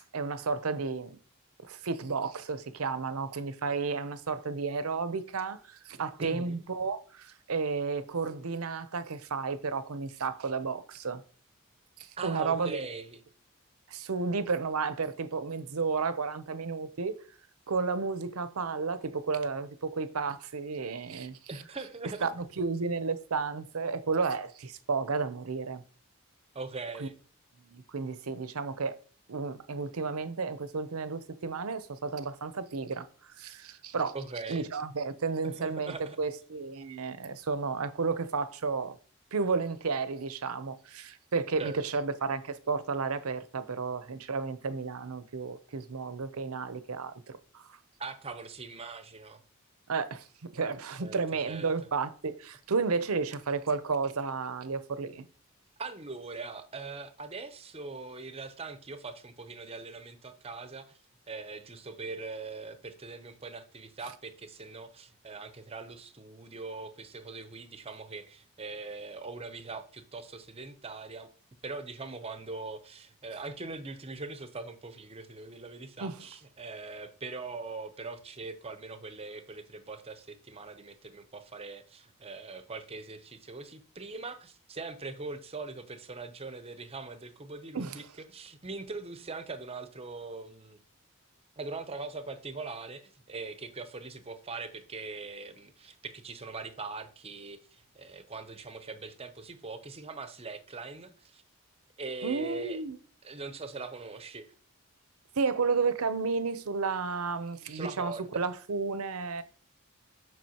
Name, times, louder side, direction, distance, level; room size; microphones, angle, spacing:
voice 1, 0.1-1.2 1.6-11.2 12.0-12.8 13.9-17.2 17.7-21.4 22.2-25.8 27.0-27.1 27.6-29.0 29.3-33.1 33.4-34.2 34.5-39.0 39.3-47.6 49.9-55.3 76.0-76.3 87.7-88.0 102.2-103.0 105.4-109.4, right 4 dB, 80° right, 0.7 m, -32 dB
voice 2, 6.2-6.6 12.2-13.2 21.5-22.3 26.5-27.1 34.1-34.6 35.4-36.2 41.6-41.8 48.0-49.4 51.0-51.2 51.5-51.7 55.8-61.0 61.3-71.3 71.6-90.8 91.6-101.4 102.0-102.8 103.2-104.5 107.7-108.4, right 3 dB, 25° right, 0.7 m, -41 dB
7.6 x 5.9 x 2.9 m
head